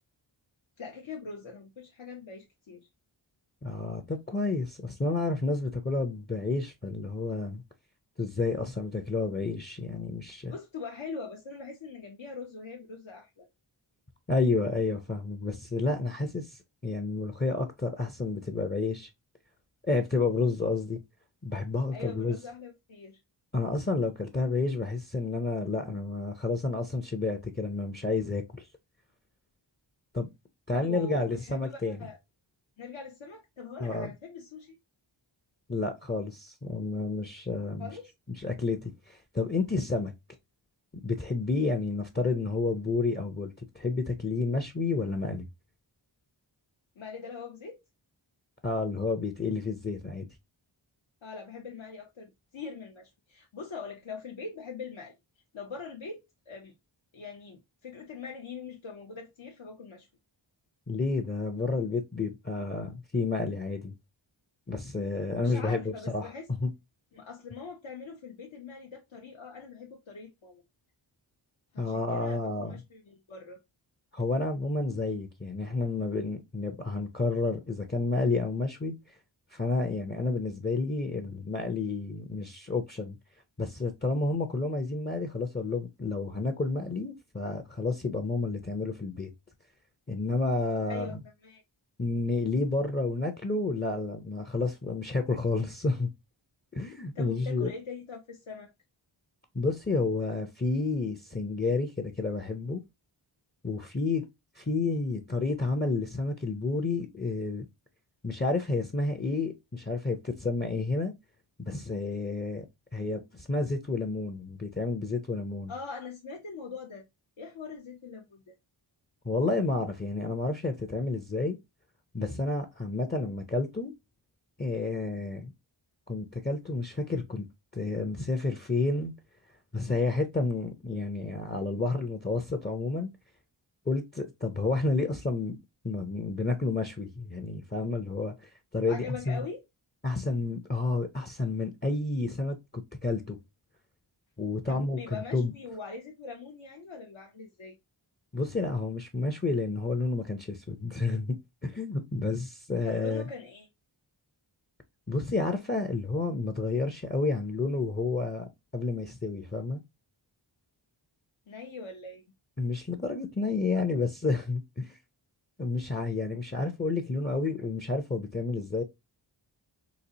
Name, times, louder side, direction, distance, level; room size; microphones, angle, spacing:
voice 1, 0.8-2.9 10.5-13.5 21.9-23.2 30.7-32.2 32.8-34.8 37.8-38.1 47.0-47.8 51.2-55.1 55.5-56.7 57.1-60.1 65.4-66.5 67.1-70.6 71.7-73.6 90.9-91.1 91.4-91.6 97.1-98.7 115.7-117.0 117.4-118.5 138.9-139.6 144.7-147.8 152.8-153.7 161.5-162.2, left 4 dB, 70° left, 0.7 m, -42 dB
voice 2, 3.6-7.6 8.2-10.5 14.3-19.1 19.9-21.0 21.4-22.4 23.5-28.7 30.1-30.3 30.7-32.0 33.8-34.1 35.7-37.9 38.4-40.1 41.0-45.5 48.6-50.3 60.9-63.9 64.7-66.3 66.6-66.7 71.8-72.8 74.1-79.2 79.5-83.2 83.6-89.3 90.1-91.2 92.0-96.1 96.7-97.7 99.5-102.8 103.6-104.2 104.6-107.7 108.2-111.1 111.6-112.6 112.9-115.7 119.2-121.6 122.1-123.9 124.6-125.5 126.1-127.5 127.7-129.1 129.7-133.1 133.9-135.6 135.8-139.4 140.0-143.4 144.4-145.5 148.3-151.4 151.6-153.3 155.1-159.8 162.6-165.0 165.6-168.8, left 3 dB, 20° left, 0.5 m, -30 dB
4.0 x 2.4 x 2.7 m
wide cardioid pair, 40°, 49 cm